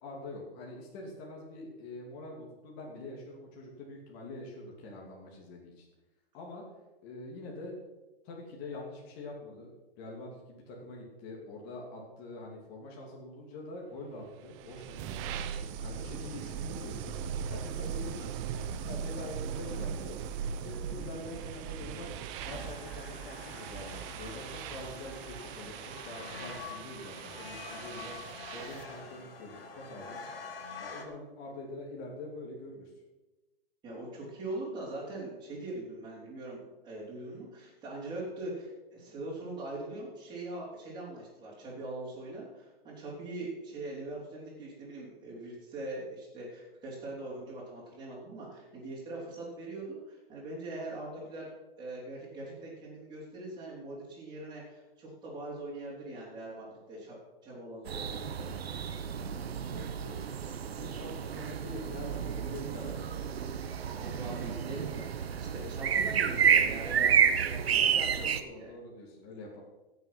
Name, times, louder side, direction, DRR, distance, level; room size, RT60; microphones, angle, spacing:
voice 1, 0.0-5.9 6.3-6.6 7.0-7.7 8.2-15.3 15.8-17.2 17.5-18.4 18.9-20.2 20.6-30.3 30.8-32.9 59.7-60.5 60.7-63.2 67.9-69.6, left 2 dB, 35° left, -2 dB, 2.8 m, -45 dB
sound 1, 14.4-29.0, right 7 dB, 30° right, 0.8 m, -39 dB
sound 2, 22.4-31.0, left 5 dB, 70° left, 2.1 m, -46 dB
voice 2, 33.8-58.5 63.9-68.0 68.6-68.7, right 2 dB, 15° right, -7 dB, 4.0 m, -42 dB
sound 3, 57.9-68.4, right 7 dB, 85° right, 1.0 m, -30 dB
16.5 x 6.8 x 6.0 m, 1.1 s
hypercardioid pair, 145°, 30 cm